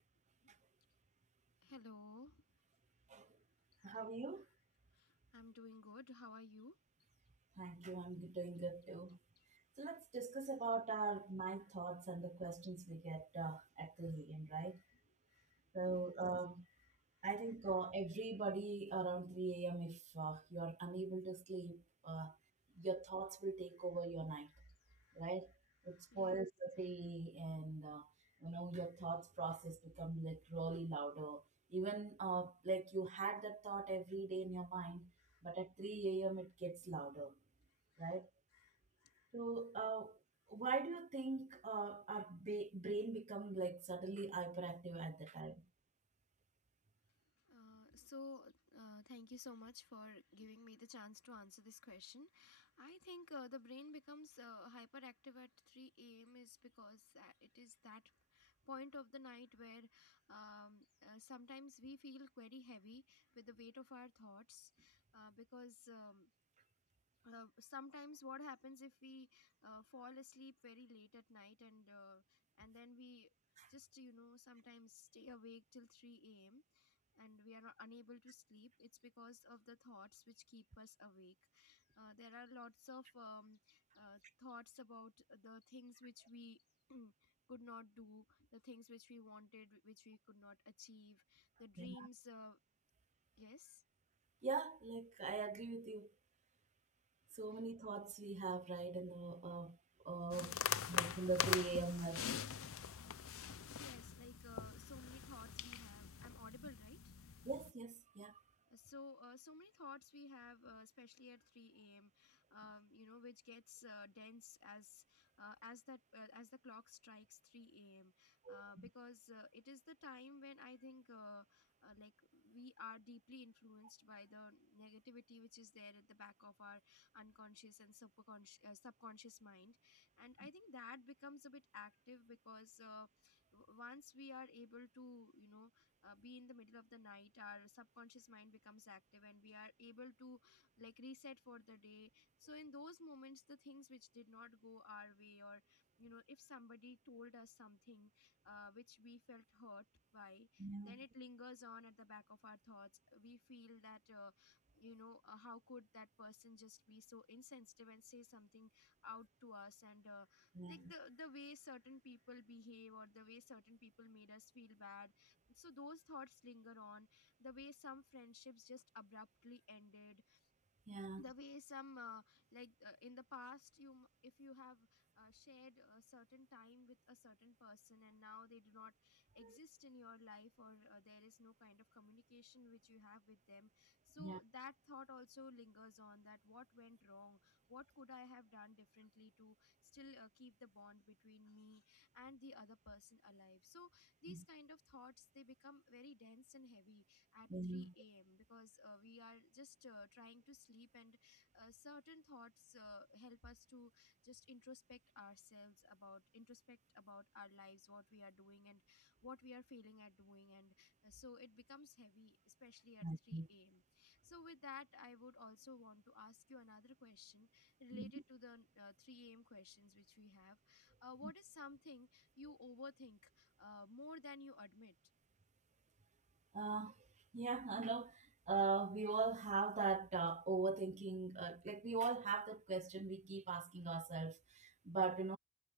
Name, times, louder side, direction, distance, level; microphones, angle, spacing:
voice 1, 1.6-2.4 3.8-4.0 5.0-6.8 9.4-9.5 14.7-15.0 15.3-15.6 15.9-16.2 17.2-17.3 24.5-25.3 25.9-26.5 28.2-28.4 35.3-35.4 37.9-38.2 38.5-39.3 47.4-66.3 67.2-73.3 73.7-86.6 86.9-92.6 93.4-93.8 97.5-97.6 100.3-100.7 103.5-107.1 108.7-149.8 150.1-170.4 171.2-224.9, left 3 dB, 85° left, 3.2 m, -56 dB
voice 2, 3.8-4.5 7.6-9.2 9.8-14.8 15.7-16.7 17.2-22.4 22.8-24.5 25.2-25.5 25.8-28.1 28.4-31.4 31.7-35.1 35.4-37.3 38.0-38.3 39.3-40.2 40.5-45.6 73.6-73.7 91.8-92.1 94.4-96.1 97.3-99.8 100.0-100.6 100.9-102.3 107.4-108.4 118.4-118.9 150.6-151.0 160.6-160.8 170.9-171.2 179.4-179.6 184.2-184.4 194.3-194.4 197.5-197.9 213.0-213.5 217.9-218.1 221.2-221.3 226.5-226.9 227.3-235.4, right 4 dB, 30° right, 0.8 m, -42 dB
sound 1, 100.3-107.7, left 8 dB, 65° left, 0.7 m, -43 dB
head